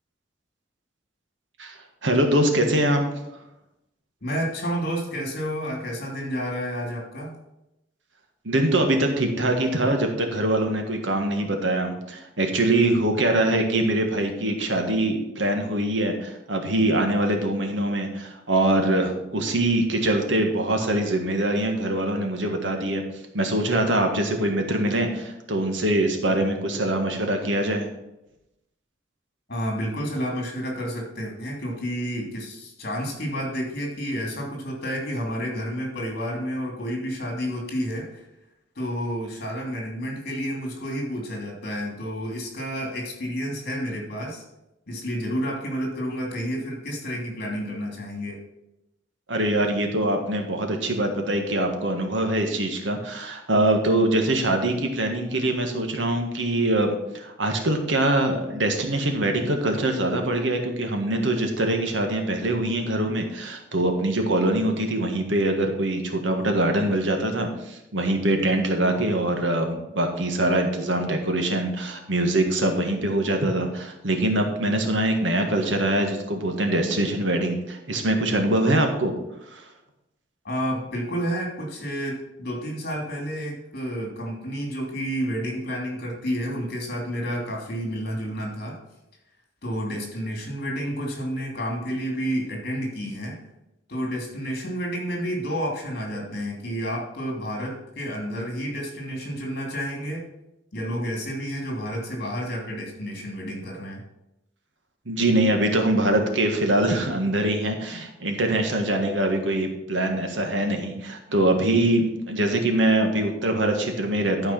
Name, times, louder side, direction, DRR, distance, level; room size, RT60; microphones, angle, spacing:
voice 1, 2.0-3.0 8.4-23.0 23.3-27.9 49.3-79.1 79.5-79.6 105.1-114.5, right 1 dB, 80° right, 4 dB, 1.6 m, -23 dB
voice 2, 4.2-7.3 29.5-38.2 38.8-44.4 44.9-48.4 80.4-88.7 89.6-93.4 93.9-100.2 100.7-104.0, equal, 55° left, 0 dB, 2.9 m, -30 dB
12.0 x 4.7 x 6.0 m, 0.90 s
head